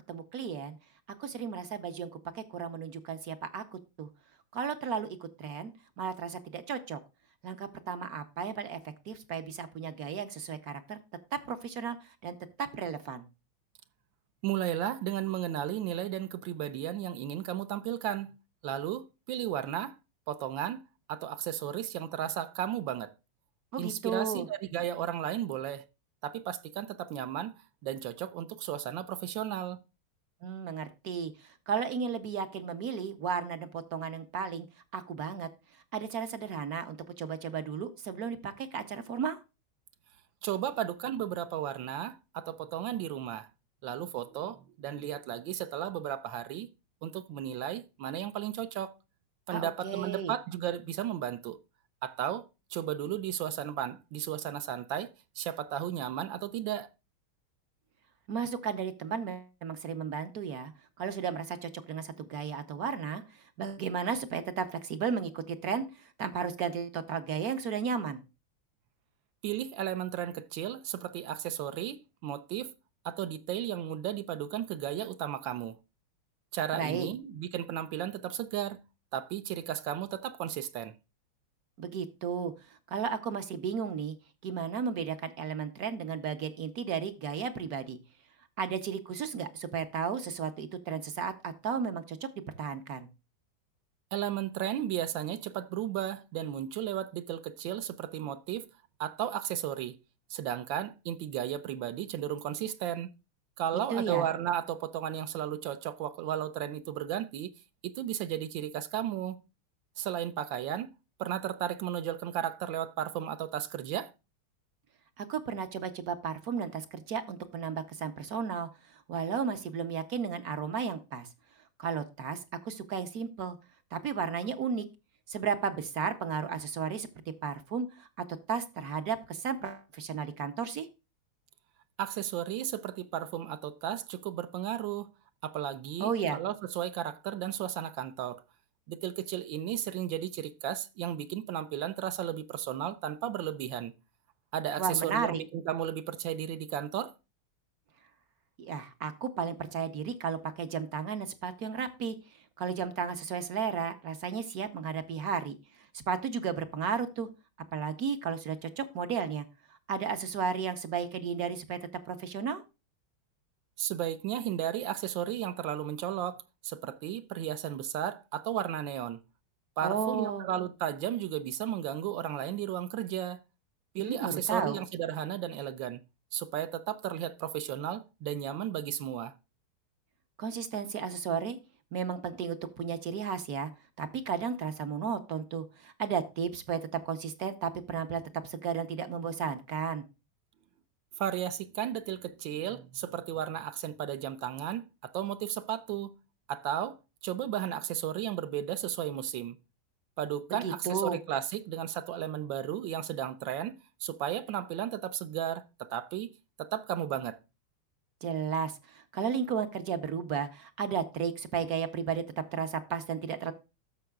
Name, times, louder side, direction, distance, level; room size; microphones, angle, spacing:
voice 1, 0.1-0.8 1.2-2.1 2.3-3.6 4.0-4.1 4.5-7.0 7.4-8.8 9.1-11.0 11.3-13.2 23.7-24.5 30.4-31.3 31.7-34.7 34.9-35.5 35.9-39.4 49.5-50.3 58.3-60.7 61.0-63.2 63.6-68.2 76.7-77.1 81.8-82.5 82.9-84.2 84.4-88.0 88.6-92.2 92.6-93.1 103.9-104.3 115.2-118.7 119.1-121.3 121.8-122.4 122.6-123.6 123.9-124.8 125.3-127.1 127.4-128.1 128.5-130.9 136.0-136.4 144.8-145.4 148.6-152.2 152.6-155.6 155.9-157.3 157.7-159.4 159.9-161.8 162.1-162.6 169.8-170.5 174.0-174.8 180.4-181.6 181.9-183.7 184.0-190.0 200.6-201.2 208.2-213.5, right 7 dB, 60° right, 1.1 m, -34 dB
voice 2, 14.4-18.3 18.6-20.0 20.3-20.8 21.1-23.1 23.8-25.8 26.2-29.8 40.4-43.5 43.8-46.7 47.0-48.9 49.5-51.6 52.0-52.5 52.7-56.9 69.4-72.7 73.0-75.8 76.5-78.8 79.1-80.9 94.1-98.7 99.0-100.0 100.3-103.1 103.6-107.5 107.8-109.4 110.0-110.9 111.2-114.1 132.0-135.1 135.4-138.4 138.9-143.9 144.5-147.1 163.8-169.2 169.8-173.4 173.9-176.0 176.3-179.3 191.2-196.1 196.5-197.0 197.2-199.6 200.2-206.3 206.6-207.4, right 11 dB, 75° right, 1.3 m, -34 dB
12.5 x 7.2 x 2.3 m
omnidirectional pair, 2.3 m